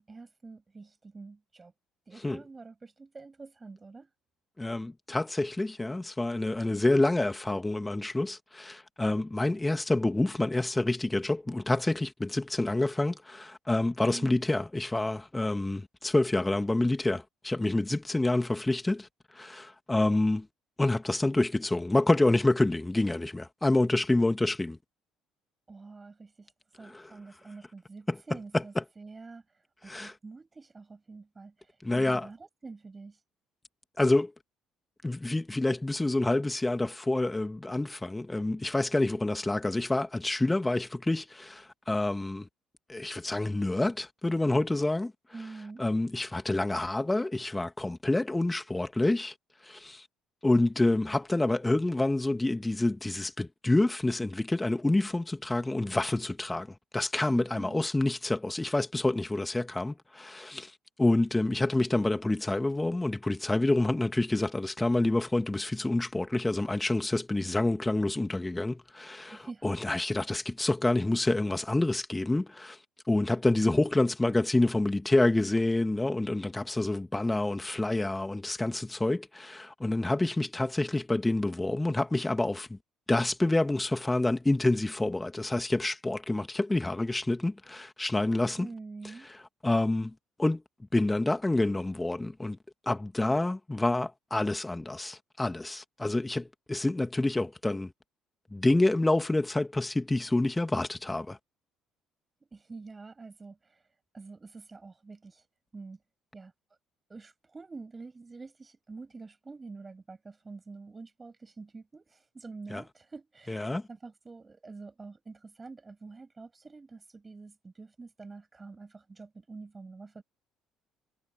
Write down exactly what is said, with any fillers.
ersten richtigen Job. Die Hm. Erfahrung war doch bestimmt sehr interessant, oder? Ähm, tatsächlich, ja, es war eine eine sehr lange Erfahrung im Anschluss. Ähm, mein erster Beruf, mein erster richtiger Job und tatsächlich mit siebzehn angefangen, ähm, war das Militär. Ich war, ähm, zwölf Jahre lang beim Militär. Ich habe mich mit siebzehn Jahren verpflichtet, ähm, und habe das dann durchgezogen. Man konnte ja auch nicht mehr kündigen, ging ja nicht mehr. Einmal unterschrieben war unterschrieben. Oh, richtig interessant. Vor allem das auch noch mit siebzehn ist ja sehr, ähm, mutig auch auf jeden Fall. Na Wie wie ja, war das denn für dich? also Vi vielleicht müssen wir so ein halbes Jahr davor, ähm, anfangen. Ähm, ich weiß gar nicht, woran das lag. Also, ich war als Schüler war ich wirklich, ähm, ich würde sagen, Nerd, würde man heute sagen. Mhm. Ähm, ich hatte lange Haare, ich war komplett unsportlich und, ähm, habe dann aber irgendwann so die diese dieses Bedürfnis entwickelt, eine Uniform zu tragen und Waffe zu tragen. Das kam mit einmal aus dem Nichts heraus. Ich weiß bis heute nicht, wo das herkam. Und, ähm, ich hatte mich dann bei der Polizei beworben und die Polizei wiederum hat natürlich gesagt: „Alles klar, mein lieber Freund, du bist viel zu unsportlich.“ Also, im Einstellungstest bin ich sang und klanglos untergegangen. Ja. Und da habe ich gedacht: „Das gibt's doch gar nicht, muss ja irgendwas anderes geben.“ Und habe dann diese Hochglanzmagazine vom Militär gesehen, ne, und und dann gab's da so Banner und Flyer und das ganze Zeug. Und dann habe ich mich tatsächlich bei denen beworben und habe mich aber auf das Bewerbungsverfahren dann intensiv vorbereitet. Das heißt, ich habe Sport gemacht. Ich habe mir die Haare geschnitten, schneiden lassen, Mhm. ähm, und bin dann da angenommen worden. Und ab da war alles anders. Alles. Also, ich habe es sind natürlich auch dann Dinge im Laufe der Zeit passiert, die ich so nicht erwartet habe. Ja, also also es ist ja auch wirklich 'n, ja, äh, Sprung, ri richtig mutiger Sprung, den du da gewagt hast von so einem unsportlichen Typen, so einem Ja, Nerd. ja. Einfach so, also auch interessant. Äh, woher glaubst du denn, dass so dieses Bedürfnis danach kam, einfach 'n Job mit Uniform und Waffe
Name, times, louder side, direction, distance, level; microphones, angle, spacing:
voice 1, 0.0-1.7 2.1-4.1 14.1-14.5 25.7-26.5 26.8-29.4 29.8-33.2 45.3-45.9 57.3-57.9 69.3-69.8 88.6-89.3 102.5-103.8 104.1-105.4 105.7-106.0 106.3-106.5 107.1-120.2, right 4 dB, 25° right, 7.1 m, -46 dB
voice 2, 4.6-19.1 19.3-20.5 20.8-24.8 26.8-27.1 28.1-28.2 28.5-28.8 29.9-30.1 31.8-32.3 34.0-34.3 35.0-42.5 42.9-45.1 45.8-49.3 49.6-50.0 50.4-56.7 56.9-60.7 61.0-72.8 73.1-82.8 83.1-88.7 89.2-90.1 90.4-90.6 90.9-92.6 92.9-97.9 98.5-101.4 112.7-112.8 113.5-113.8, left 2 dB, 15° left, 2.8 m, -28 dB
figure-of-eight pair, 50°, 0 cm